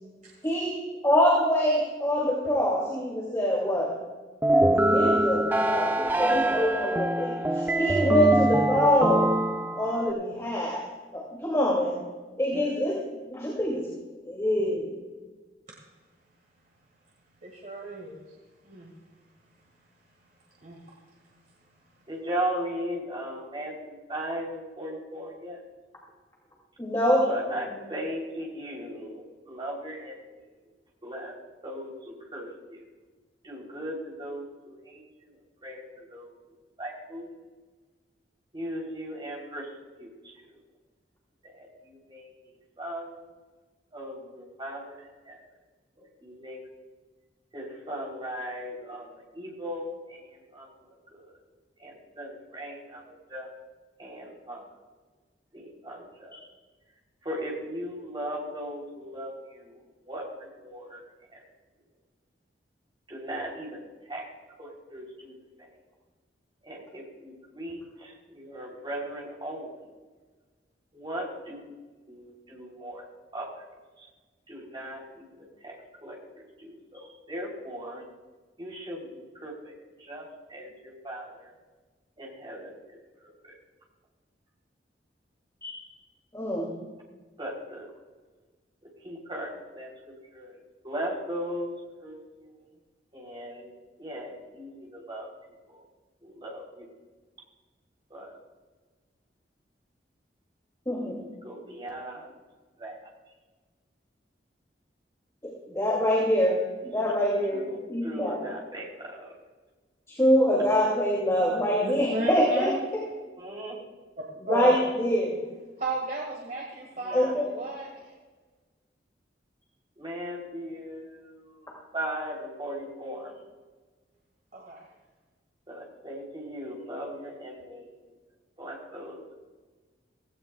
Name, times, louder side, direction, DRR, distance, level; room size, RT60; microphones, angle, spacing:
voice 1, 0.4-0.8 1.0-3.9 4.7-9.4 9.8-10.8 11.1-12.0 12.4-13.9 14.3-14.9 26.8-27.3 27.6-27.8 85.6-85.8 86.3-86.7 100.9-101.2 105.4-108.4 110.1-113.0 114.4-115.3 117.1-117.5, equal, 15° left, -4 dB, 2.5 m, -25 dB
sound 1, 4.4-10.1, right 1 dB, 10° right, 0.4 m, -24 dB
voice 2, 17.4-18.2 18.6-18.9 20.6-20.9 21.5-21.6 111.8-112.8 114.2-114.8 115.8-118.2 124.5-124.8, right 2 dB, 45° right, -2 dB, 1.9 m, -34 dB
voice 3, 22.1-25.6 27.3-30.2 31.0-31.3 31.6-32.8 33.4-35.3 35.6-36.3 36.8-37.4 38.5-39.7 40.0-40.1 41.4-42.3 42.8-43.3 43.9-45.4 46.0-46.6 47.5-49.1 49.3-50.7 51.1-51.3 51.8-53.0 53.3-53.5 54.0-54.6 55.5-56.4 57.2-59.7 60.1-61.0 61.3-61.4 63.1-63.8 64.1-64.2 64.6-65.3 66.7-69.9 70.9-71.8 72.1-73.0 73.3-73.5 74.0-74.1 74.5-75.7 76.0-78.1 78.6-79.7 80.0-81.5 82.2-83.0 83.4-83.5 87.4-87.9 89.0-90.6 90.8-91.7 92.0-92.6 93.1-93.7 94.0-95.3 95.7-95.8 96.2-96.9 98.1-98.3 100.9-102.3 102.8-103.0 107.5-109.3 113.4-113.7 117.0-117.3 120.0-123.3 125.7-127.9 128.6-129.2, equal, 30° right, -2 dB, 3.4 m, -38 dB
16.5 x 16.0 x 2.4 m, 1.3 s
head